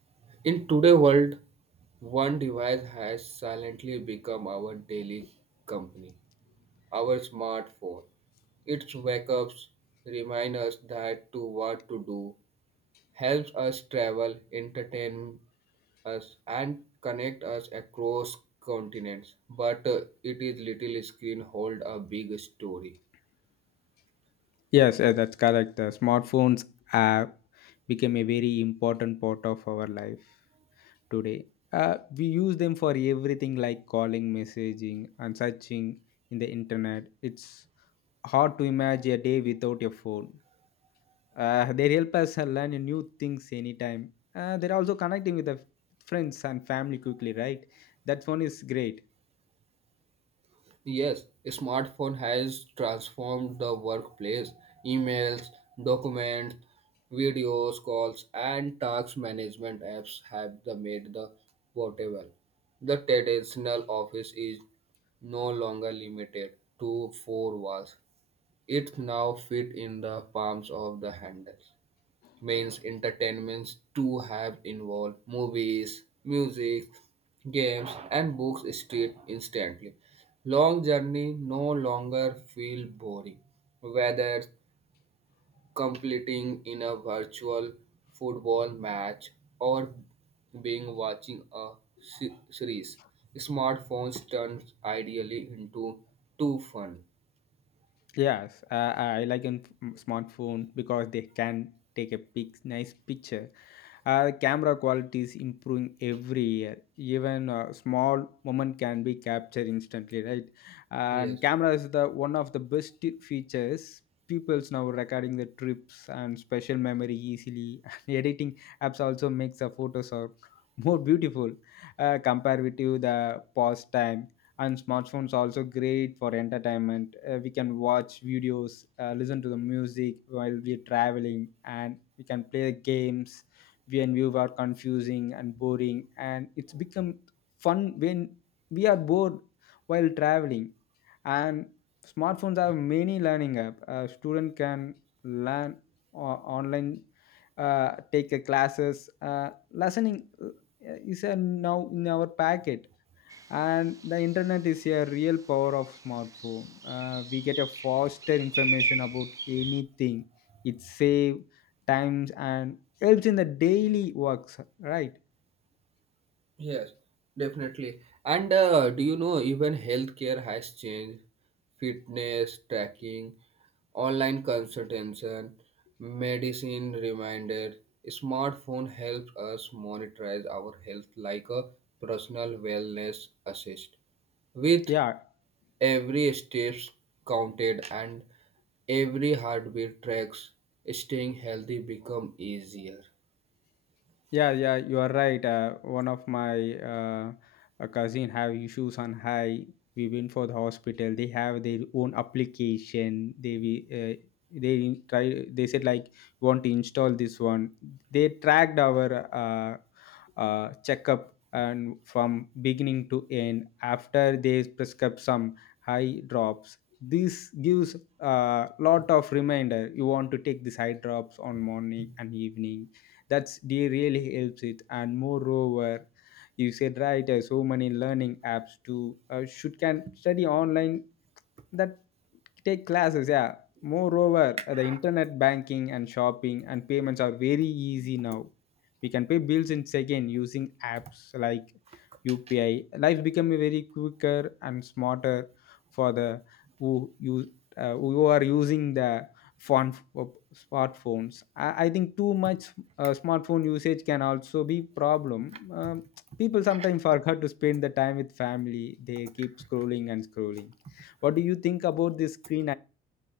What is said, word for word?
In today's world, one device has silently become our daily company, our smartphone. Its wake-ups remind us that to what to do, helps us travel, entertain us, and connect us across continents. But uh, it is little screen hold a big story. Yes, uh, that's correct. The smartphones have become a very important part of our life today. Uh, we use them for everything like calling, messaging, and searching in the internet. It's hard to imagine a day without a phone. Uh, they help us uh, learn new things anytime. Uh, they're also connecting with the friends and family quickly, right? That one is great. Yes, a smartphone has transformed the workplace. Emails, documents, videos, calls, and task management apps have the made the portable. The traditional office is no longer limited to four walls. It now fit in the palms of the hands. Means entertainments too have involved movies, music, games, and books straight instantly. Long journey no longer feel boring, whether completing in a virtual football match or being watching a se- series. Smartphones turns ideally into too fun. Yes, uh, I like a smartphone because they can take a pic, nice picture. Uh, camera quality is improving every year. Even a small moment can be captured instantly, right? And Yes. camera is the one of the best features. People's now recording the trips and special memory easily. Editing apps also makes the photos are more beautiful uh, compared with to the past time. And smartphones also great for entertainment. Uh, we can watch videos, uh, listen to the music while we're traveling, and we can play games when we are confusing and boring, and it's become fun when we are bored while traveling. And smartphones have many learning app. A student can learn o- online, uh, take a classes. Uh, listening uh, is a now in our packet, and the internet is a real power of smartphone. Uh, we get a faster information about anything. It save times and helps in the daily works, right? Yes, definitely. And uh, do you know even healthcare has changed? Fitness tracking, online consultation, medicine reminder. Smartphone helps us monitor our health like a personal wellness assist. With Yeah. every step counted and every heartbeat tracks, staying healthy become easier. Yeah, yeah, you are right. Uh, one of my uh, a cousin have issues on high. We went for the hospital. They have their own application. They we uh, they try. They said like want to install this one. They tracked our uh, uh, checkup and from beginning to end. After they prescribe some high drops, this gives a lot of reminder. You want to take this high drops on morning and evening. That's they really helps it. And moreover, you said right, uh, so many learning apps to uh, should can study online, that take classes. Yeah, moreover, uh, the internet banking and shopping and payments are very easy now. We can pay bills in second using apps like UPI. Life become very quicker and smarter for the who use uh, who are using the phone smartphones. I, I think too much uh, smartphone usage can also be problem. Um, people sometimes forget to spend the time with family. They keep scrolling and scrolling. What do you think about this screen?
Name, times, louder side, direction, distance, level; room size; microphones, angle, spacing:
voice 1, 0.4-1.4 2.0-5.3 5.7-6.1 6.9-8.0 8.7-9.7 10.1-12.3 13.2-15.4 16.0-18.4 18.6-22.9 50.9-56.6 57.1-61.3 61.8-62.3 62.8-64.6 65.2-66.5 66.8-67.9 68.7-71.6 72.4-76.9 77.4-79.9 80.4-83.4 83.8-84.5 85.8-87.7 88.2-89.3 89.6-90.0 90.5-91.8 92.0-92.9 93.3-96.0 96.4-97.0 111.1-111.4 166.6-166.9 167.4-168.0 168.2-171.2 171.8-173.3 173.9-175.5 176.0-177.8 178.0-181.7 182.0-183.9 184.5-184.9 185.8-186.9 187.3-188.2 188.9-190.5 190.9-193.0 222.0-222.1 234.8-235.0, right 6 dB, 35° right, 0.9 m, -31 dB
voice 2, 24.7-27.3 27.6-30.2 31.1-31.4 31.7-36.0 36.3-37.6 38.2-40.3 41.4-44.1 44.3-45.6 46.1-47.6 48.1-49.0 98.1-101.7 102.0-114.0 114.3-120.3 120.8-124.3 124.6-132.0 132.3-133.4 133.9-136.5 136.7-137.1 137.6-138.3 138.7-139.4 139.9-140.7 141.2-141.7 142.2-144.9 145.2-145.8 146.1-147.0 147.6-150.5 150.8-152.8 153.5-160.2 160.6-161.4 161.9-165.1 184.9-185.1 194.3-197.4 197.8-199.7 200.0-204.2 204.5-211.3 211.5-215.5 215.8-216.7 217.0-222.9 223.3-226.0 226.3-231.0 231.7-232.0 232.7-238.5 239.0-241.6 242.2-245.5 246.0-246.4 246.8-247.5 247.8-249.3 249.6-250.3 250.7-252.7 253.0-256.0 256.4-260.7 261.0-262.7, left 14 dB, 65° left, 0.5 m, -28 dB
sound 1, 153.3-153.5 154.0-154.3 155.3-155.4 155.7-159.8, right 4 dB, 20° right, 0.5 m, -33 dB
8.3 x 4.0 x 6.3 m
cardioid pair, 110°, 17 cm